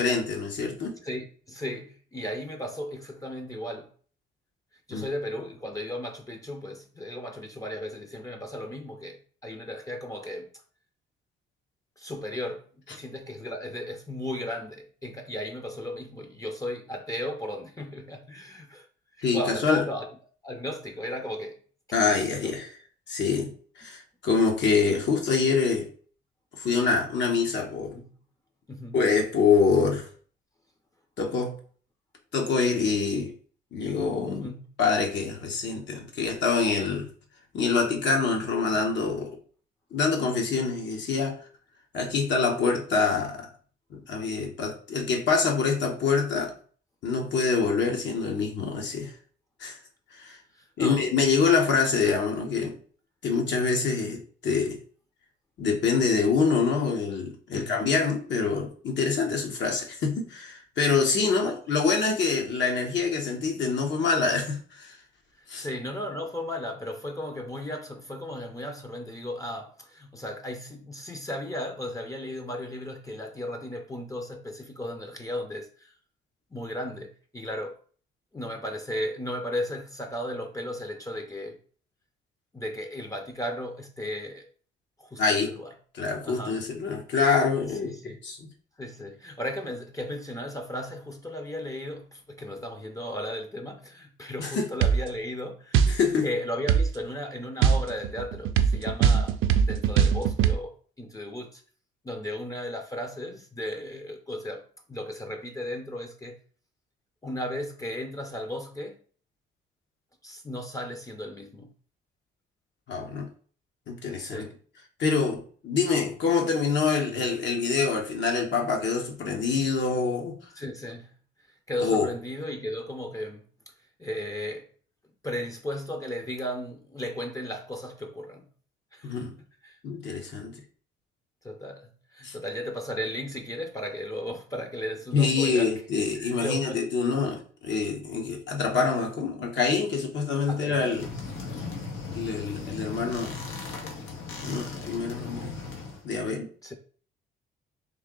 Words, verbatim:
Diferente, ¿no es cierto? Sí, sí. Y ahí me pasó exactamente igual. Yo soy de Mm, Perú y cuando he ido a Machu Picchu, pues he ido a Machu Picchu varias veces y siempre me pasa lo mismo, que hay una energía como que superior, que sientes que es, gra- es, de- es muy grande. Y ca- y ahí me pasó lo mismo. Y yo soy ateo por donde me vean. sí, Bueno, ateo no, casual. ag- agnóstico. Era como que, ¿qué es Ay, ay, ay. esto? Sí. Como que justo ayer eh, fui a una, una misa por, Ujú. pues, por, tocó, tocó ir y llegó Ujú. un padre que es reciente, que ya estaba en el, en el Vaticano, en Roma, dando, dando confesiones y decía, aquí está la puerta, a ver, pa- el que pasa por esta puerta no puede volver siendo el mismo, decía. Y me, me llegó la frase, digamos, ¿no? Que, que muchas veces este, depende de uno, ¿no? El, el Ujú. cambiar, ¿no? Pero interesante su frase. Pero sí, ¿no? Lo bueno es que la energía que sentiste no fue mala. Sí, no, no, no fue mala, pero fue como que muy, absor- fue como que muy absorbente. Digo, ah, o sea, hay, sí, sí sabía, o sea, había leído en varios libros que la Tierra tiene puntos específicos de energía donde es muy grande. Y claro, no me parece, no me parece sacado de los pelos el hecho de que, de que el Vaticano esté justo en ese Ahí, lugar. claro, justo Ajá. ese plan. Claro. Sí, eh, sí. sí. Sí, sí. Ahora que, men- que has mencionado esa frase, justo la había leído, es que no estamos yendo ahora del tema, pero justo la había leído, eh, lo había visto en una, en una obra de teatro que se llama Dentro del bosque o Into the Woods, donde una de las frases, de, o sea, lo que se repite dentro es que una vez que entras al bosque, no sales siendo el mismo. Ah, bueno, Sí. interesante. Pero dime, ¿cómo terminó el, el, el video? Al final el Papa quedó sorprendido. Sí, sí. Quedó O, sorprendido y quedó como que eh, predispuesto a que le digan, le cuenten las cosas que ocurran. ujú, interesante. Total. Total, ya te pasaré el link si quieres para que luego, para que le des un ojo y Y veas que este, imagínate lo- tú, ¿no? Eh, en que atraparon a, ¿cómo? A Caín, que supuestamente era aquel. el, el, el- el hermano, ¿no? El primer hombre de Abel. Sí.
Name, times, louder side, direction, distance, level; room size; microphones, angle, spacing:
voice 1, 0.0-1.0 4.9-5.1 19.2-19.8 21.9-22.7 23.1-25.9 26.6-28.0 28.9-30.1 31.2-31.6 32.3-33.3 33.7-34.5 34.8-37.1 37.5-39.3 39.9-41.4 41.9-43.5 43.9-46.5 47.0-49.1 49.6-49.8 50.2-50.4 50.8-52.7 53.2-54.8 55.6-64.9 65.5-65.7 85.2-85.5 85.9-88.5 94.4-94.7 95.9-96.3 112.9-113.3 113.9-114.5 115.0-120.4 121.8-122.1 129.0-129.3 129.8-130.6 132.2-132.4 135.1-141.1 142.1-143.3 144.4-145.5 146.0-146.5, left 5 dB, 65° left, 1.2 m, -26 dB
voice 2, 1.0-3.9 4.9-10.5 12.0-18.9 19.2-20.1 20.4-21.6 21.9-22.5 27.9-28.1 28.7-29.0 34.3-34.6 50.5-51.1 57.5-57.9 59.3-59.4 61.4-61.6 65.5-75.9 76.5-77.8 78.3-81.6 82.5-84.5 85.0-85.7 86.2-86.6 87.8-88.2 88.8-101.6 102.0-106.4 107.2-108.9 110.2-111.7 114.2-114.5 117.1-117.3 120.6-121.1 121.7-123.4 124.0-124.7 125.2-128.5 128.9-129.2 129.6-129.8 131.4-135.7 136.1-136.8 140.5-140.8 144.3-144.7 146.6-146.7, left 1 dB, 15° left, 0.7 m, -35 dB
sound 1, 94.8-95.0 95.7-96.0 96.7-96.9 97.6-100.6, right 7 dB, 90° right, 0.4 m, -21 dB
sound 2, 140.9-146.1, left 4 dB, 85° left, 1.0 m, -37 dB
3.5 x 2.8 x 3.7 m
cardioid pair, 90°, 20 cm